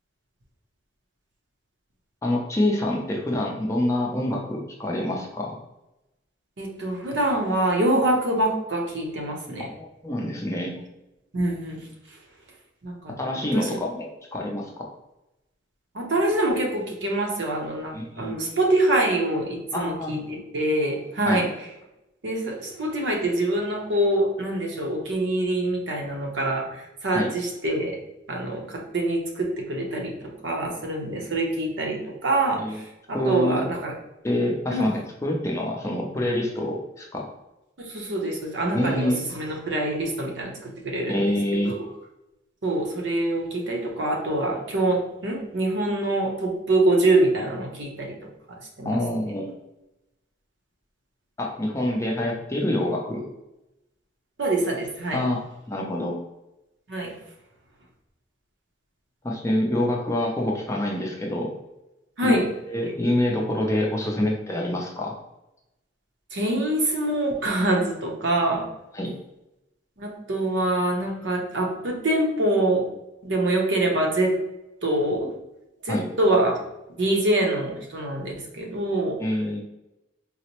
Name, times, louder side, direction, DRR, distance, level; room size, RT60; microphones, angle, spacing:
voice 1, 2.2-5.6 9.6-10.7 13.2-14.9 17.9-18.3 19.7-20.1 21.2-21.4 27.1-27.3 32.6-32.8 33.1-33.6 34.2-37.3 38.7-39.2 41.1-41.7 48.8-49.5 51.4-53.3 55.1-56.2 59.2-61.6 62.2-62.4 62.7-65.1 68.9-69.1 75.9-76.1 79.2-79.6, left 1 dB, 15° left, -1 dB, 0.4 m, -26 dB
voice 2, 6.6-9.7 11.3-11.8 12.8-13.7 15.9-21.5 22.2-28.0 28.3-30.1 30.4-32.8 33.1-33.9 34.7-34.9 37.8-41.8 42.6-48.1 48.8-49.0 54.4-55.2 56.9-57.1 62.2-62.4 66.3-68.6 70.0-72.8 73.2-74.3 74.8-75.3 75.8-76.6 77.0-79.2, right 1 dB, 75° right, 0 dB, 0.7 m, -25 dB
4.0 x 2.0 x 2.9 m, 0.94 s
head